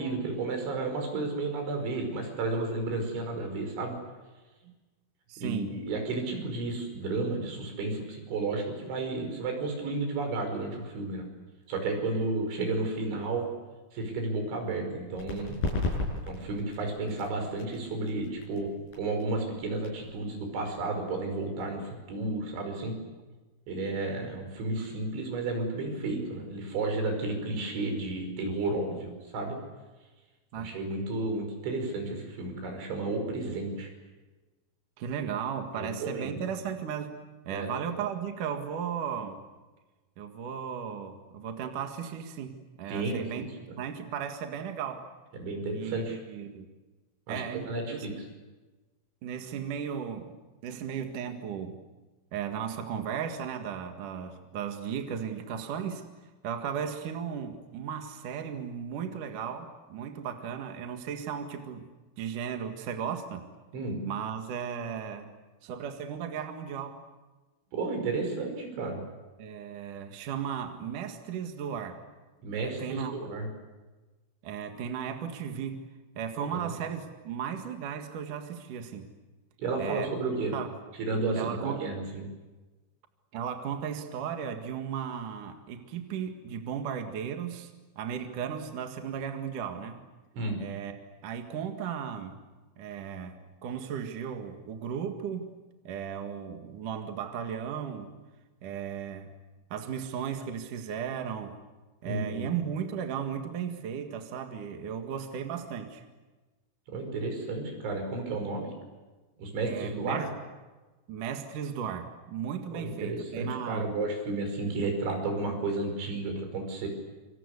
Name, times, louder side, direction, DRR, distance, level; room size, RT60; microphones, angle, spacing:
voice 1, 0.0-4.0 5.4-11.3 11.7-13.5 13.9-15.6 16.3-23.0 23.7-29.6 30.6-33.9 35.7-36.4 37.5-37.7 42.9-43.8 45.3-46.2 47.3-48.1 63.7-64.0 67.7-69.0 72.4-73.5 76.4-76.7 79.6-80.5 81.0-82.3 90.3-90.6 102.1-102.5 106.9-108.7 109.4-110.3 112.7-116.9, right 3 dB, 70° right, 4 dB, 7.8 m, -32 dB
voice 2, 5.3-5.7 30.5-30.7 35.0-37.2 37.4-39.4 40.2-42.5 42.8-43.4 43.8-45.1 45.7-46.7 47.3-48.1 49.2-50.3 50.6-51.8 52.3-56.0 56.4-61.8 62.2-63.5 64.0-65.3 65.6-67.0 69.4-72.0 72.5-73.3 74.4-75.8 76.2-79.1 79.8-80.1 80.5-80.7 81.4-81.9 83.3-90.0 90.6-91.0 91.2-92.4 92.8-95.5 95.8-98.1 98.6-99.3 99.7-101.6 102.0-106.0 109.6-110.3 111.1-113.9, right 8 dB, 55° right, 6 dB, 2.8 m, -35 dB
sound 1, 15.1-22.5, left 3 dB, 55° left, 8.7 m, -37 dB
27.5 x 25.5 x 8.4 m, 1.2 s
omnidirectional pair, 5.5 m